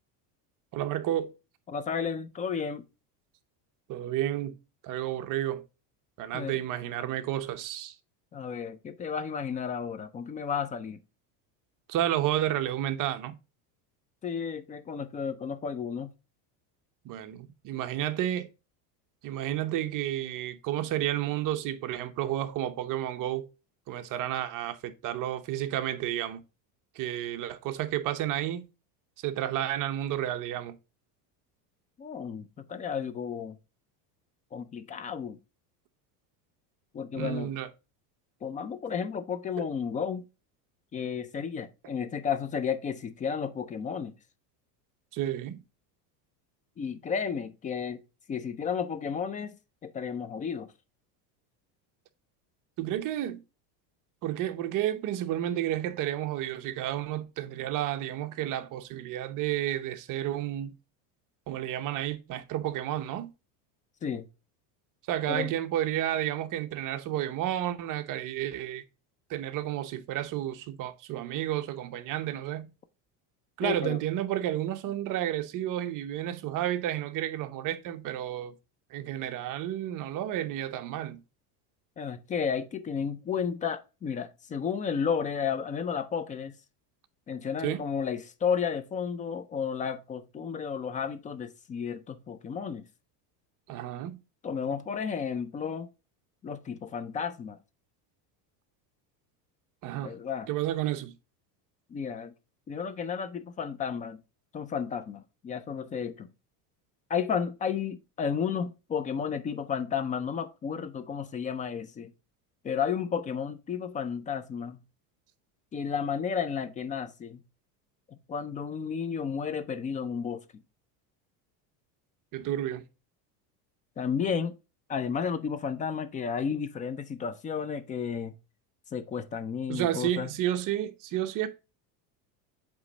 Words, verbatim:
Hola Marco, Hola, Silent, ¿todo bien? ¿todo bien? Está algo aburrido. Ganas de Eh, imaginarme cosas. a ver, ¿qué te vas a imaginar ahora? ¿Con qué me vas a salir? Tú sabes los juegos de realidad aumentada, ¿no? Sí, que conozco, conozco algunos. Bueno, imagínate, imagínate que cómo sería el mundo si, por ejemplo, juegos como Pokémon Go comenzaran a, a afectarlo físicamente, digamos. Que las cosas que pasen ahí se trasladen al mundo real, digamos. No, estaría algo complicado. Porque, Mm, bueno, no. tomando por ejemplo Pokémon Go, ¿qué sería? En este caso sería que existieran los Pokémones. Sí, Y créeme que si existieran los Pokémones, estaríamos jodidos. ¿tú crees que ¿Por qué, por qué principalmente crees que estaríamos jodidos si cada uno tendría la, digamos que la posibilidad de, de ser un, como le llaman ahí, maestro Pokémon, ¿no? Sí, O sea, cada pero quien podría, digamos que entrenar su Pokémon, acari- eh, tenerlo como si fuera su, su, co- su amigo, su acompañante, no sé. sí, Claro, te pero entiendo porque algunos son reagresivos y viven en sus hábitats y no quiere que los molesten, pero en general no lo vería tan mal. bueno, es que hay que tener en cuenta, mira, según el lore, habiendo la Pokédex, mencionan ¿Sí? como la historia de fondo o la costumbre o los hábitos de ciertos Pokémones. Ajá. Tomemos, por ejemplo, los tipos fantasmas, Ajá. ¿Qué ¿verdad? pasa con eso? Mira, primero que nada, tipos fantasmas son fantasmas, ya eso lo sé hecho. Hay, fan- hay algunos Pokémon de tipo fantasma, no me acuerdo cómo se llama ese, pero hay un Pokémon tipo fantasma que la manera en la que nace es cuando un niño muere perdido en un bosque. Qué turbio. También, además de los tipos fantasma, que hay diferentes situaciones que secuestran O niños y sea, sí, cosas. sí o sí, sí o sí es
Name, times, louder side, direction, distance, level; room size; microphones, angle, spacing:
voice 1, 0.7-1.3 3.9-4.6 4.8-5.6 6.2-8.0 11.9-13.4 17.0-18.5 19.2-23.5 23.9-26.4 26.9-28.6 29.2-30.8 37.2-37.7 39.6-39.7 45.1-45.6 52.8-53.4 54.2-60.7 61.5-63.3 65.1-68.8 69.3-72.7 73.6-78.5 78.9-81.2 87.6-87.8 93.7-94.2 99.8-100.1 100.5-101.2 122.3-122.8 129.7-131.5, right 12 dB, 45° right, 0.9 m, -31 dB
voice 2, 1.7-2.8 6.3-6.6 8.3-11.0 14.2-16.1 32.0-33.6 34.5-35.4 36.9-37.5 38.4-40.2 40.9-44.1 46.8-48.0 48.3-49.5 49.8-50.7 64.0-64.3 65.3-65.5 73.6-74.0 82.0-86.5 87.3-92.9 94.4-95.9 96.4-97.6 100.0-100.5 101.9-102.3 102.7-104.2 104.5-106.3 107.1-112.1 112.6-114.8 115.7-117.4 118.1-120.4 124.0-124.5 124.9-128.3 128.9-130.3, left 6 dB, 20° left, 0.3 m, -32 dB
8.1 x 3.1 x 3.9 m
supercardioid pair, 135°, 46 cm